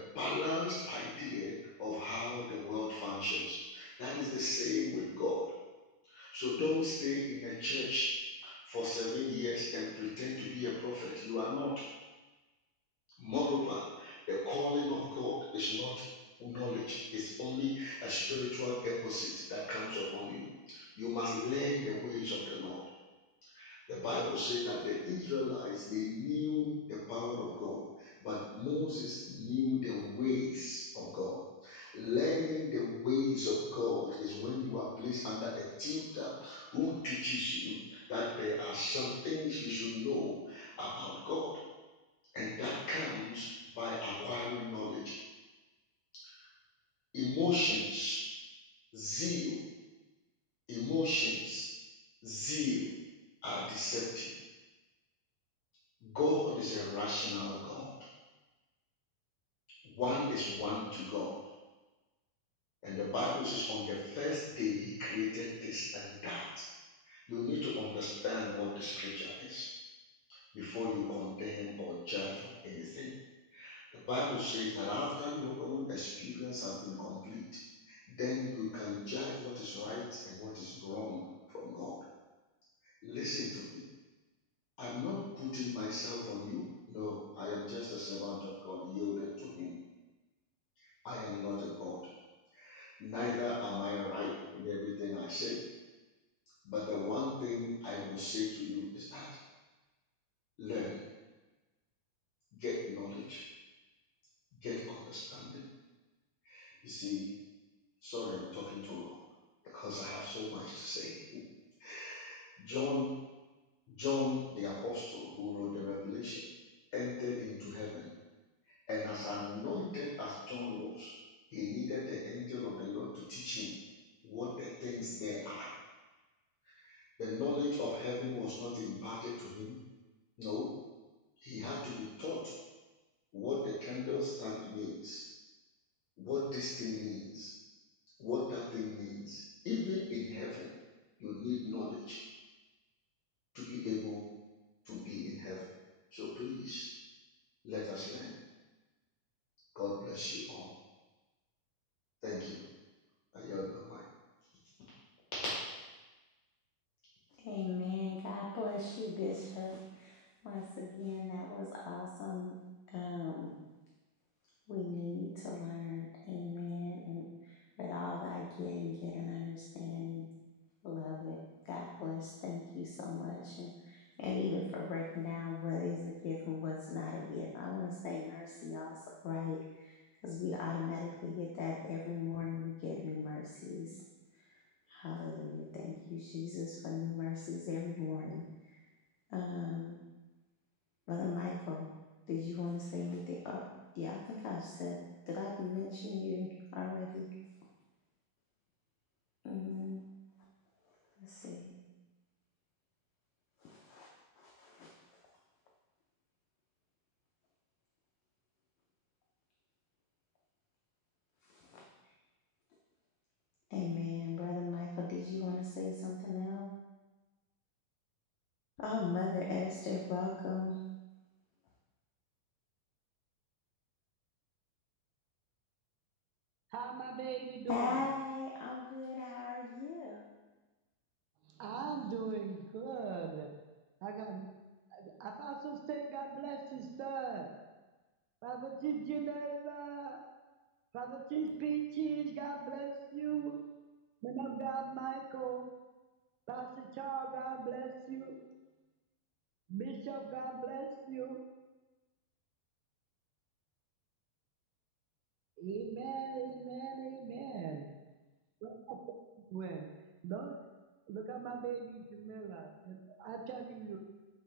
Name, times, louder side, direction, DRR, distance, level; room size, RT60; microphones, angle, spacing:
voice 1, 0.0-5.5 6.0-8.1 8.4-11.8 13.2-15.9 16.4-22.8 23.4-41.6 42.3-43.5 43.8-45.2 46.2-46.3 47.1-48.3 48.9-49.6 50.7-51.7 52.2-52.9 53.4-54.3 56.0-57.9 59.9-61.4 62.8-66.7 67.1-69.7 70.3-73.1 73.5-77.6 77.9-81.2 81.5-81.9 83.0-83.8 84.8-89.7 91.1-92.0 92.5-95.6 96.7-99.3 100.6-101.0 102.6-103.4 104.6-105.7 106.5-107.3 108.0-109.2 109.6-111.4 111.8-113.1 114.0-116.5 116.9-118.1 118.9-121.1 121.5-123.7 124.2-125.7 126.8-129.8 130.4-130.7 131.4-132.5 133.3-135.2 136.2-137.5 138.2-140.7 141.2-142.2 143.5-144.3 144.9-145.7 146.1-146.9 147.6-148.3 149.8-150.7 152.2-152.6 153.3-154.0, left 3 dB, 65° left, -5 dB, 1.8 m, -37 dB
voice 2, 157.4-162.5 162.9-163.5 164.7-170.3 170.8-171.4 171.6-184.0 184.3-184.5 184.9-188.8 189.3-190.0 191.1-191.9 192.3-193.6 193.9-195.0 195.3-197.3 199.4-200.0 201.2-201.7 203.6-204.1 204.4-204.9 211.5-211.8 213.7-216.7 218.8-220.8 227.7-230.2, left 5 dB, 80° left, -2 dB, 1.6 m, -39 dB
voice 3, 226.7-228.0 231.6-233.5 234.0-234.5 234.9-237.5 238.4-240.2 240.9-243.6 244.2-245.7 246.5-248.4 249.7-251.4 255.6-257.9 258.6-259.0 259.5-259.9 260.2-260.6 261.1-264.0, right 6 dB, 80° right, 2 dB, 2.3 m, -40 dB
5.9 x 5.4 x 3.3 m, 1.2 s
omnidirectional pair, 4.1 m